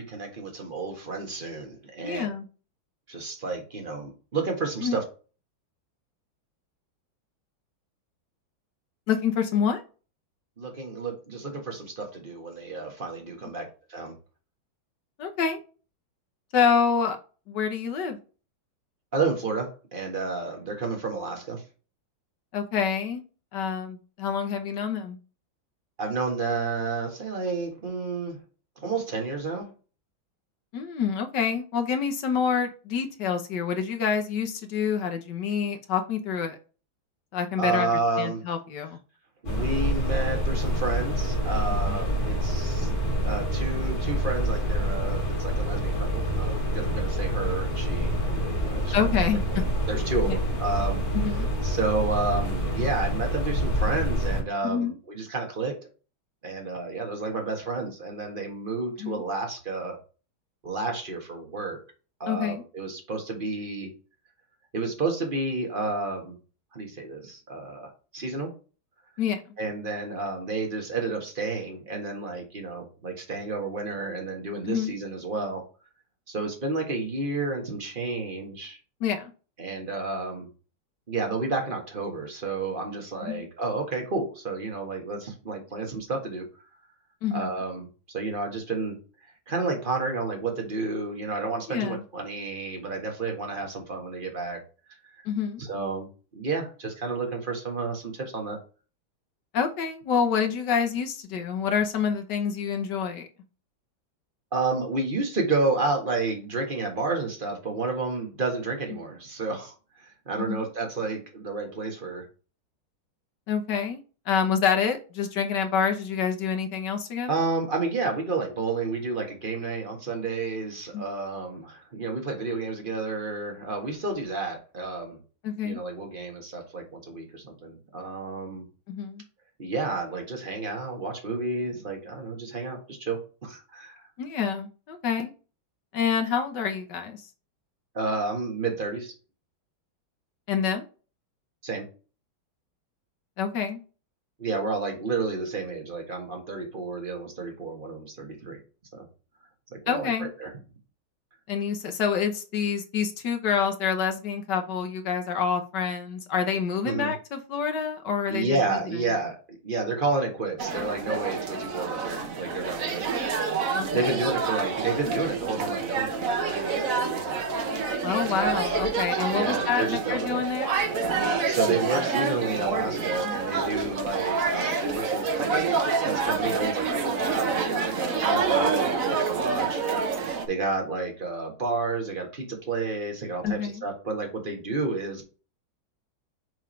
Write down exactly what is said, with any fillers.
Reconnecting with some old friends soon and Yeah. just like, you know, looking for some Mhm. stuff. Looking for some what? Looking, look, just looking for some stuff to do when they uh, finally do come back to town. Okay. So, where do you live? I live in Florida, and uh, they're coming from Alaska. Okay. Um, how long have you known them? I've known uh, say like mm, almost ten years now. Mm, okay. Well, give me some more details here. What did you guys used to do? How did you meet? Talk me through it so I can better understand to Um, help you. we met through some friends. Uh, it's uh, two two friends, like they're uh, it's like a lesbian couple. Uh, I'm gonna say her and she. Uh, she Okay. like, there's two of Yeah. them. Um, Mhm. so um, yeah, I met them through some friends, and um, Mhm. we just kind of clicked. And uh, yeah, those like my best friends. And then they moved to Mhm. Alaska last year for work. Okay. Um, it was supposed to be it was supposed to be um, how do you say this? Uh, seasonal. Yeah. And then um, they just ended up staying, and then like you know like staying over winter, and then doing this Mhm. season as well. So it's been like a year and some change, Yeah. and um, yeah, they'll be back in October. So I'm just Mhm. like, oh, okay, cool. So you know, like let's like plan some stuff to do. Mhm. Um, so you know, I've just been kind of like pondering on like what to do. You know, I don't want to spend too much Yeah. money, but I definitely want to have some fun when they get back. Mhm. So yeah, just kind of looking for some uh, some tips on that. Okay. Well, what did you guys used to do? What are some of the things you enjoy? Um, we used to go out like drinking at bars and stuff, but one of them doesn't drink Mhm. anymore. So I don't know Mhm. if that's like the right place for her. Okay. Um, was that it? Just drinking at bars? Did you guys do anything else together? Um, I mean, yeah, we go like bowling. We do like a game night on Sundays. Mm. Um, you know, we play video games together. Uh, we still do that. Um, you Okay. know, like we'll game and stuff like once a week or something. Um, Mhm. yeah, like just hang out, watch movies. Like I don't know, just hang out, just chill. Yeah. Okay. And how old are you guys? Uh, I'm mid thirties, And them? same. Okay. Yeah, we're all like literally the same age. Like I'm I'm thirty-four, the other one's thirty-four, and one of them's thirty-three. So it's like we're all like Okay. right there. And you said so it's these these two girls, they're a lesbian couple, you guys are all friends. Are they moving Mhm. back to Florida or are they just Yeah, visiting? yeah, yeah. They're calling it quits. They're like, no way, it's way too cold up here. Like they're done with it. They've been doing it for like they've been doing it the whole time I've known them. Oh, wow. Okay. And what was Yeah, they're that that just they're done with it. doing there? So they work seasonally in Alaska, and they do like uh, they work for this company. This company owns like a big hotel, and they got like bowling, they got a lodge, they got like uh, bars, they got a pizza place, they got all types of Okay. stuff. But like what they do is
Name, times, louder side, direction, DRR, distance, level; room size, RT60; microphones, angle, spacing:
voice 1, 0.0-2.3 3.1-5.0 10.6-14.1 19.1-21.6 26.0-28.4 28.8-29.7 37.6-38.5 39.4-42.9 43.2-49.1 49.5-49.6 49.9-51.0 51.6-55.8 56.4-60.0 60.6-61.8 62.2-63.9 64.7-66.3 66.7-68.5 69.6-75.6 76.3-78.8 79.6-80.5 81.1-86.5 87.3-89.0 89.5-94.6 95.6-96.1 96.3-98.6 104.5-109.7 110.0-112.3 117.3-125.2 125.6-128.7 129.6-134.0 137.9-139.1 141.6-141.9 144.4-148.6 148.9-149.0 149.7-150.5 156.8-157.1 158.3-163.0 163.9-167.4 168.2-168.7 169.3-170.5 171.5-179.8 180.5-185.2, right 3 dB, 25° right, 2 dB, 1.6 m, -30 dB
voice 2, 2.0-2.4 4.8-5.0 9.1-9.8 15.2-15.6 16.5-17.2 17.5-18.2 22.5-23.2 23.5-25.2 30.7-36.6 37.3-39.0 41.7-42.0 48.9-49.6 51.1-51.5 54.6-54.9 59.0-59.2 62.3-62.6 69.2-69.4 74.6-75.0 79.0-79.3 83.3-83.4 87.2-87.5 91.7-92.0 95.2-95.6 99.5-103.3 110.4-110.7 113.5-114.0 114.3-117.4 120.9-121.0 125.4-125.8 128.9-129.2 134.2-135.3 135.9-137.3 140.5-140.8 143.4-143.8 149.9-150.3 151.5-158.8 163.7-164.1 168.0-170.8 173.2-173.4 183.4-183.8, left 7 dB, 65° left, 6 dB, 1.5 m, -27 dB
sound 1, 39.5-54.4, equal, 45° left, 2.7 m, -27 dB
sound 2, 160.6-180.5, right 5 dB, 50° right, 1.1 m, -27 dB
6.2 x 3.6 x 4.4 m, 0.35 s
omnidirectional pair, 2.2 m